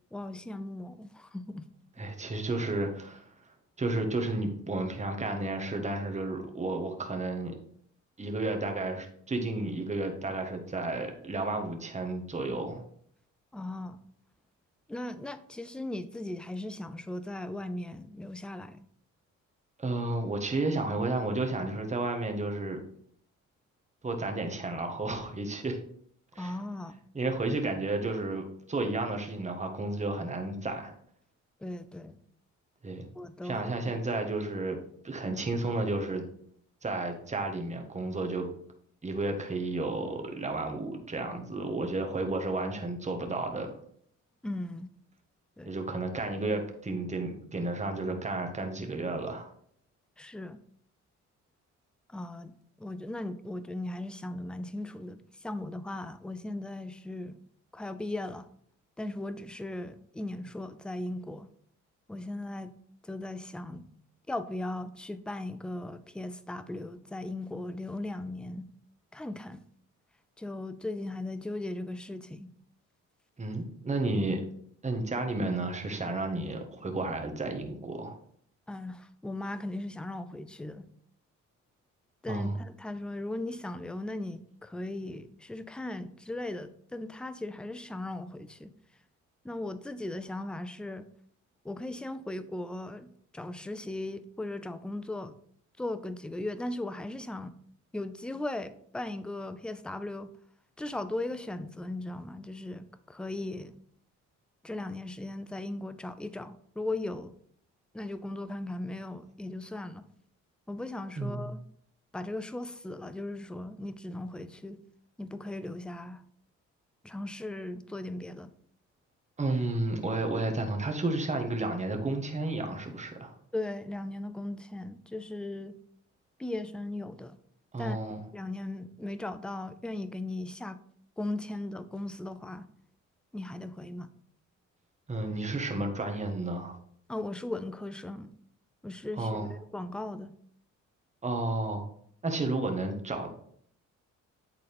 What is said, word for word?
我好羡慕哦。哎，其实就是就是就是你我们平常干的那件事，但是就是我我可能一个月大概是最近一个月大概是在两万五千左右。哦，那那其实你自己还是想说在外面留下来。嗯，我其实也想回国，但我就想就是在外面就是多攒点钱，然后回去，哦，因为回去感觉就是做一样的事情的话，工资就很难攒。对对，对，我都还。像像现在就是很轻松的，就是在家里面工作，就一个月可以有两万五这样子，我觉得回国是完全做不到的，嗯，对，也就可能干一个月顶顶顶得上，就是干干几个月了。是。呃，我觉得那你，我觉得你还是想的蛮清楚的。像我的话，我现在是快要毕业了，但是我只是一年硕在英国，我现在就在想，要不要去办一个 P S W，在英国留两年看看。就最近还在纠结这个事情。嗯，那你那你家里面呢是想让你回国还是在英国？嗯，我妈肯定是想让我回去的。但是他嗯，他说，如果你想留，那你可以试试看之类的。但他其实还是想让我回去。那我自己的想法是，我可以先回国找实习或者找工作，做个几个月。但是我还是想有机会办一个 P S W，至少多一个选择，你知道吗？就是可以这两年时间在英国找一找，如果有，那就工作看看；没有也就算了。我不想说把这个说死了，就是说你只能回去，你不可以留下，尝试做一点别的。嗯，我也我也赞同，它就是像一个两年的工签一样，是不是？对，两年的工签就是毕业生有的，但哦，两年没找到愿意给你下工签的公司的话，你还得回嘛。嗯，你是什么专业的呢？啊，我是文科生，我是学哦广告的。哦，那其实如果能找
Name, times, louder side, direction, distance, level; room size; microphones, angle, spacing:
voice 1, 0.1-1.7 13.5-14.0 14.9-18.9 26.4-26.9 31.6-32.2 33.1-33.6 33.9-34.0 44.4-44.9 45.6-45.7 50.2-50.6 52.1-52.5 52.8-57.4 57.7-58.5 59.0-61.5 62.1-62.8 63.0-63.9 64.3-68.7 69.1-69.6 70.4-72.5 78.7-80.8 82.2-88.7 89.4-91.1 91.6-95.4 95.8-97.6 97.9-100.3 100.8-103.7 104.6-107.3 107.9-110.1 110.7-111.6 112.1-114.8 115.2-116.2 117.0-118.5 123.5-125.8 126.4-127.4 127.8-128.0 128.3-130.8 131.2-132.7 133.3-134.1 137.1-138.3 138.8-140.4, left 2 dB, 5° left, 0.4 m, -38 dB
voice 2, 2.0-3.3 3.8-7.5 8.2-12.8 19.8-22.8 24.0-25.8 26.3-26.5 27.1-30.9 32.8-33.1 33.4-34.8 35.0-36.2 36.8-38.5 39.0-43.7 45.6-49.5 73.4-74.4 74.8-78.2 82.3-82.6 111.2-111.5 119.4-123.3 127.7-128.2 135.1-136.8 139.2-139.5 141.2-141.8 142.2-143.3, right 2 dB, 25° right, 1.4 m, -32 dB
9.3 x 4.0 x 3.5 m
cardioid pair, 90°, 30 cm